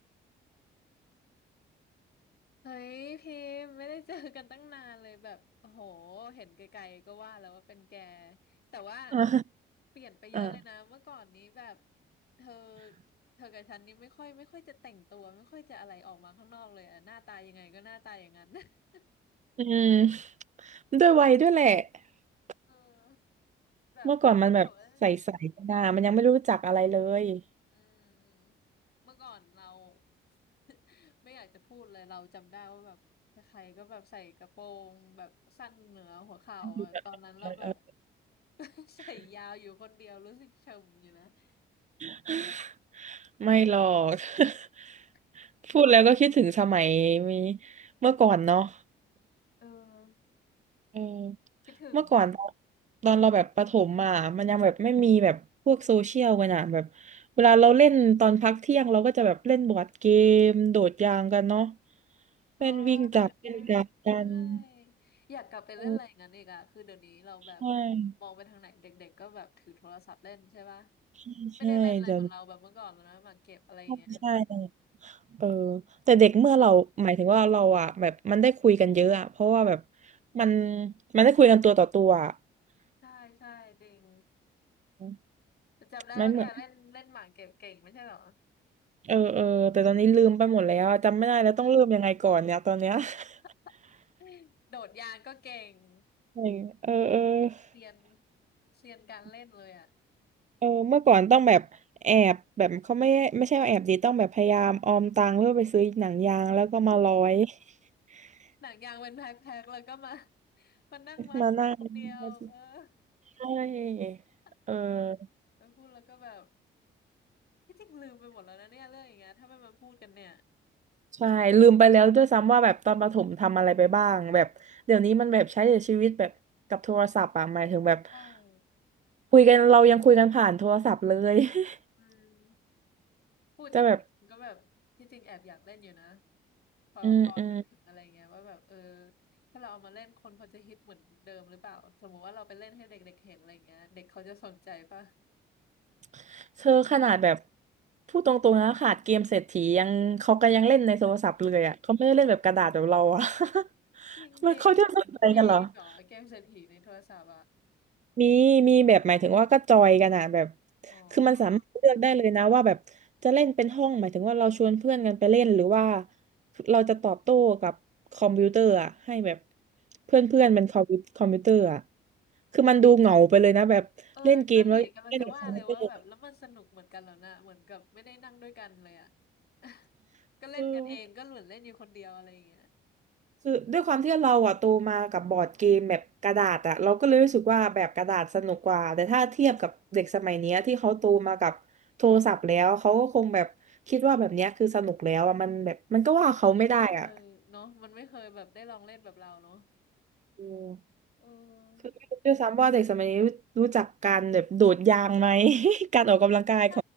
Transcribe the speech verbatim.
เฮ้ยพิมพ์ไม่ได้เจอกันตั้งนานเลยแบบโอ้โหเห็นไกลๆก็ว่าแล้วว่าเป็นแกแต่ว่าเออเปลี่ยนไปเยอะเลยนะเมื่อก่อนนี้แบบเธอเธอกับฉันนี่ไม่ค่อยไม่ค่อยจะแต่งตัวไม่ค่อยจะอะไรออกมาข้างนอกเลยอะหน้าตายังไงก็หน้าตาอย่างนั้น อืมด้วยวัยด้วยแหละเออแบบเมื่อก่อนมันแบบบอกว่าใสๆกันนะมันยังไม่รู้จักอะไรเลยอืมเมื่อก่อนเราไม่อยากจะพูดเลยเราจำได้ว่าแบบใครๆก็แบบใส่กระโปรงแบบสั้นเหนือหัวเข่าอะตอนนั้นเราแบบ เออ ใส่ยาวอยู่คนเดียวรู้สึกเฉมอยู่นะไม่หรอกพูดแล้วก็คิดถึงสมัยมีเมื่อก่อนเนาะเออเออคิดถึงเมื่อก่อนตอนตอนเราแบบประถมอ่ะมันยังแบบไม่มีแบบพวกโซเชียลกันอ่ะแบบเวลาเราเล่นตอนพักเที่ยงเราก็จะแบบเล่นบอร์ดเกมโดดยางกันเนาะเล่อ๋อนวิ่งจับเล่นการ์ดกันใช่อยากกลับไปเล่นอะไรอย่างนั้นอีกอะคือเดี๋ยวนี้เราแบบใช่มองไปทางไหนเด็กๆก็แบบถือโทรศัพท์เล่นใช่ปะใช่ไม่ใช่ได้เล่นอะไรเดี๋ยว เหมือนเราแบบเมื่อก่อนแล้วนะหมากเก็บอะไรอย่างเงี้ยใช่เออแต่เด็กเมื่อเราหมายถึงว่าเราอ่ะแบบมันได้คุยกันเยอะอ่ะเพราะว่าแบบมันมันได้คุยกันตัวต่อตัวอะใช่ใช่จริงจำได้ว่าแกมันเหมือนเล่นเล่นหมากเก็บเก่งไม่ใช่เหรอเออเออแต่ตอนนี้ลืมไปหมดแล้วอะจำไม่ได้แล้วต้องเริ่มยังไงก่อนเนี่ยตอนเนี้ย โดดยางก็เก่ง เออเออเออเซียนเซียนการเล่นเลยอะเออเมื่อก่อนต้องแบบแอบแบบเขาไม่ไม่ใช่ว่าแอบดีต้องแบบพยายามออมตังค์เพื่อไปซื้อหนังยางแล้วก็มาร้อยหนังยางเป็นแพ็คๆแล้วก็มามานั่งมัดมานั่งคนเดียวเออใช่เออแล้วพูดแล้วก็แบบ ที่จริงลืมไปหมดแล้วนะเนี่ยเรื่องอย่างเงี้ยถ้าไม่มาพูดกันเนี่ยใช่ลืมไปแล้วด้วยซ้ำว่าแบบตอนประถมทำอะไรไปบ้างแบบเดี๋ยวนี้มันแบบใช้แต่ชีวิตแบบกับโทรศัพท์อะหมายถึงแบบใช่คุยกันเรายังคุยกันผ่านโทรศัพท์เลย อืมพูด จะแบบจริงๆก็แบบที่จริงแอบอยากเล่นอยู่นะพออืมพออืมนึกถึงอะไรเงี้ยว่าแบบเออถ้าเราเอามาเล่นคนเขาจะฮิตเหมือนเดิมหรือเปล่าสมมติว่าเราไปเล่นให้เด็กๆเห็นอะไรเงี้ยเด็กเขาจะสนใจป่ะเธอขนาดแบบพูดตรงๆนะขาดเกมเศรษฐียังเขาก็ยังเล่นในโทรศัพท์เลยอะเขาไม่ได้เล่นแบบกระดาษแบบเราอะ จริง มันดิเขาจะสนใจมีกันเหรอ เหรอเกมเศรษฐีในโทรศัพท์อ่ะมีมีแบบหมายถึงว่าก็จอยกันอะแบบอ๋อคือมันสามารถเลือกได้เลยนะว่าแบบจะเล่นเป็นห้องหมายถึงว่าเราชวนเพื่อนกันไปเล่นหรือว่าเราจะตอบโต้กับคอมพิวเตอร์อะให้แบบเพื่อนเพื่อนเป็นคอมพิวคอมพิวเตอร์อะคือมันดูเหงาไปเลยนะแบบเออเล่นเกมนั่นแล้วดิกำลังเล่นกับคจะว่าอมพิวเตอร์เลยว่าแบบแล้วมันสนุกเหมือนกันเหรอนะเหมือนกับไม่ได้นั่งด้วยกันเลยอ่ะก็เล่นกันเองก็เหมือนเล่นอยู่คนเดียวอะไรอย่างเงี้ย คือด้วยความที่เราอะโตมากับบอร์ดเกมแบบกระดาษอะเราก็เลยรู้สึกว่าแบบกระดาษสนุกกว่าแต่ถ้าเทียบกับเด็กสมัยเนี้ยที่เขาโตมากับโทรศัพท์แล้วเขาก็คงแบบคิดว่าแบบเนี้ยคือสนุกแล้วอะมันแบบมันก็ว่าเขาไม่ได้อะไม่เคยเนาะมันไม่เคยแบบได้ลองเล่นแบบเราเนาะอืมเอคืออไม่รู้ด้วยซ้ำว่าเด็กสมัยนี้รู้รู้จักการแบบโดดยางไหมการออกกำลังกายของ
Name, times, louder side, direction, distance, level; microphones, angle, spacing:
voice 1, 2.6-8.4 8.7-9.2 10.0-11.8 12.4-13.0 13.4-19.1 22.7-23.2 23.9-24.2 24.6-25.1 27.7-28.6 29.0-30.0 30.7-33.0 33.4-37.8 38.6-41.5 49.6-50.2 51.7-52.1 62.6-63.8 64.2-67.7 68.2-70.9 71.6-74.2 83.0-84.2 85.8-88.3 94.2-96.0 97.7-98.2 98.7-99.9 106.9-107.0 108.6-110.3 110.6-111.5 111.8-112.9 114.5-114.6 115.6-116.5 117.7-120.4 128.1-128.6 132.0-132.6 133.6-133.9 134.2-134.7 135.0-136.2 136.9-137.5 137.9-139.1 139.5-145.1 154.2-154.8 155.3-157.5 160.9-161.6 174.2-179.1 179.6-179.9 180.4-182.7 196.6-199.7 201.2-201.9 206.7-206.8, left 8 dB, 55° left, 3.5 m, -48 dB
voice 2, 9.1-9.4 10.3-10.5 19.6-20.3 20.6-21.9 24.0-24.7 25.0-27.4 36.8-36.9 37.6-37.7 42.0-45.0 45.4-47.7 48.0-48.7 50.9-51.4 51.9-52.5 53.0-55.4 55.7-61.7 62.6-63.3 63.7-64.6 65.8-66.0 67.6-68.1 71.3-72.3 73.9-74.0 74.2-74.7 75.0-75.8 76.1-79.8 80.3-82.3 85.0-85.2 86.2-86.5 89.1-93.3 96.4-97.6 100.6-101.7 102.0-107.5 111.3-112.3 113.4-114.2 114.7-115.2 121.2-126.3 126.7-128.1 129.3-131.8 133.7-134.0 137.0-137.6 146.1-147.4 148.1-153.7 154.0-155.7 158.2-160.5 160.9-162.8 163.2-166.0 166.6-167.7 168.1-169.4 170.1-171.8 172.5-173.9 174.2-174.9 175.1-175.6 180.6-180.8 183.4-191.6 192.0-193.5 193.9-197.1 200.4-200.8 202.1-206.8, right 8 dB, 40° right, 0.4 m, -23 dB
cardioid pair, 90°, 20 cm